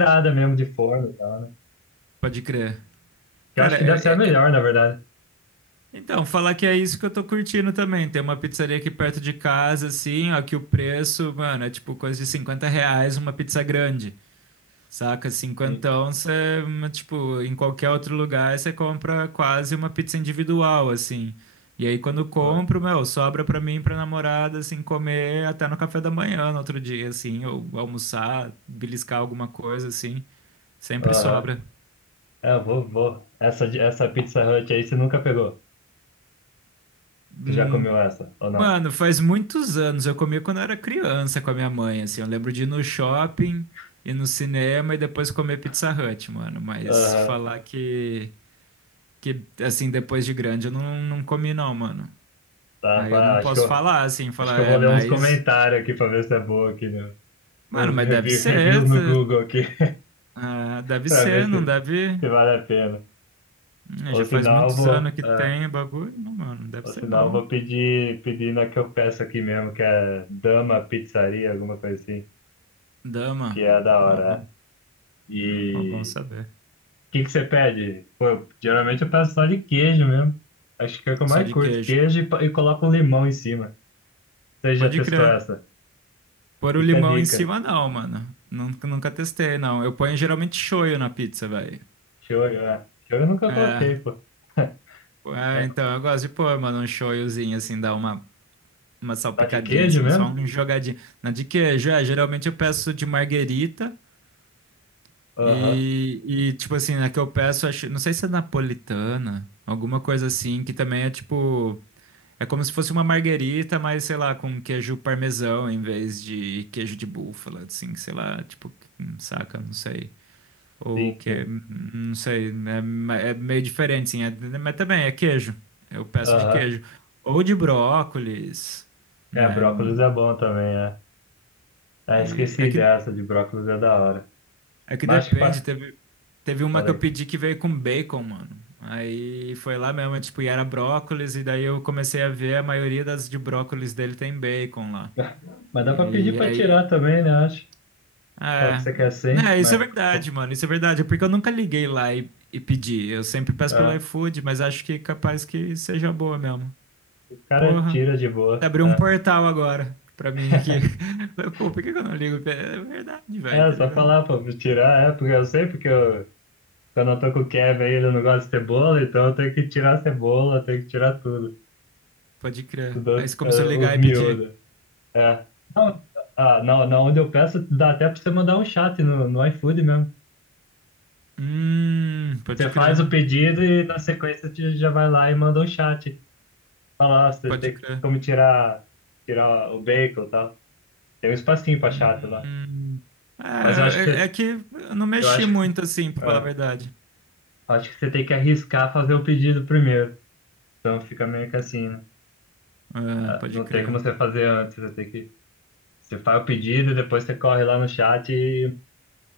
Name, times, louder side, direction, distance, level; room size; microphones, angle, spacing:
voice 1, 0.0-1.5 3.6-5.0 15.6-15.8 22.4-22.5 31.0-31.4 32.4-35.5 37.5-38.1 38.4-38.7 46.8-47.3 52.8-53.7 54.6-57.1 57.7-59.9 61.1-61.6 62.2-63.0 64.1-65.5 66.8-72.2 73.6-74.4 75.3-76.1 77.1-80.3 80.8-83.7 84.6-85.4 86.9-87.4 92.3-92.8 93.1-94.0 94.6-94.7 95.5-95.6 99.4-100.3 105.4-105.8 121.0-121.4 126.2-126.6 129.3-130.9 132.1-134.2 135.0-135.5 136.7-137.0 145.2-147.6 148.6-148.7 149.0-149.8 153.7-153.9 157.5-159.0 160.4-160.8 163.5-166.2 167.0-171.5 172.9-174.5 175.1-175.4 175.8-176.0 176.4-180.1 182.6-186.0 187.0-187.7 188.0-188.8 189.3-190.5 191.2-192.4 193.6-194.2 195.2-195.5 196.2-196.4 197.7-200.1 200.8-202.0 203.2-205.2 206.1-208.7, left 3 dB, 90° left, 1.0 m, -20 dB
voice 2, 2.2-2.8 3.6-4.3 5.9-14.1 14.9-21.3 21.8-30.2 30.9-31.6 37.4-37.9 38.5-43.6 44.0-48.3 49.2-52.1 53.0-55.3 57.7-59.2 60.4-62.2 63.9-65.1 65.4-67.4 73.0-73.6 74.1-74.2 75.7-76.5 81.4-81.9 84.8-85.3 86.6-91.8 93.5-93.9 95.2-98.2 99.0-103.9 105.4-111.8 112.4-118.7 119.0-120.1 120.8-125.5 125.9-126.8 127.2-128.8 129.3-130.0 132.2-132.8 134.9-135.9 136.5-145.1 145.9-146.8 148.4-148.9 149.3-156.7 157.6-158.0 158.6-164.1 172.4-174.4 181.4-183.1 187.5-188.0 191.9-193.0 193.4-196.9 202.9-204.0, right 4 dB, 85° right, 0.6 m, -24 dB
6.4 x 4.5 x 5.4 m
head